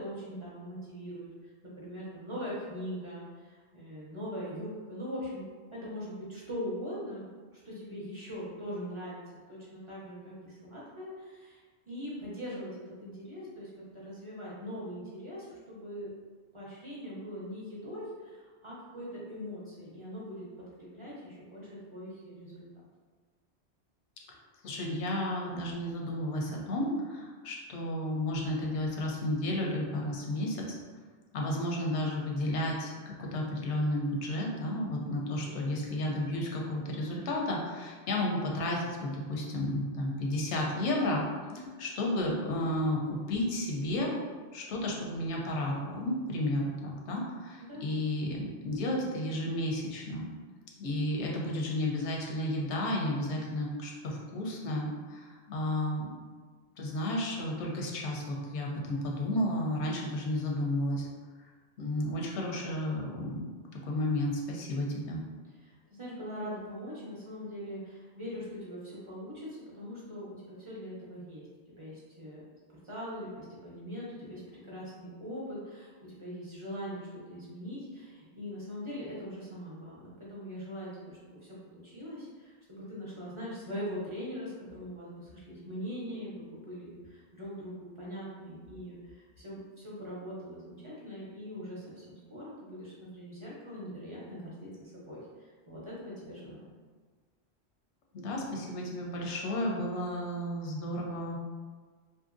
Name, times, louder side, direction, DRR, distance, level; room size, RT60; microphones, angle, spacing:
voice 1, 0.0-1.5 1.8-7.3 7.5-9.2 9.5-11.6 11.9-16.1 16.5-20.4 20.8-22.7 35.4-35.6 41.5-41.7 47.6-47.8 65.6-72.4 72.7-96.6, equal, 35° right, -7 dB, 0.5 m, -42 dB
voice 2, 24.6-30.8 31.3-41.2 41.5-44.2 44.5-50.3 50.8-56.1 56.8-61.1 61.4-61.5 61.8-63.5 63.9-65.2 98.1-101.4, left 1 dB, 85° left, -1 dB, 0.9 m, -32 dB
2.8 x 2.6 x 2.5 m, 1.5 s
omnidirectional pair, 1.1 m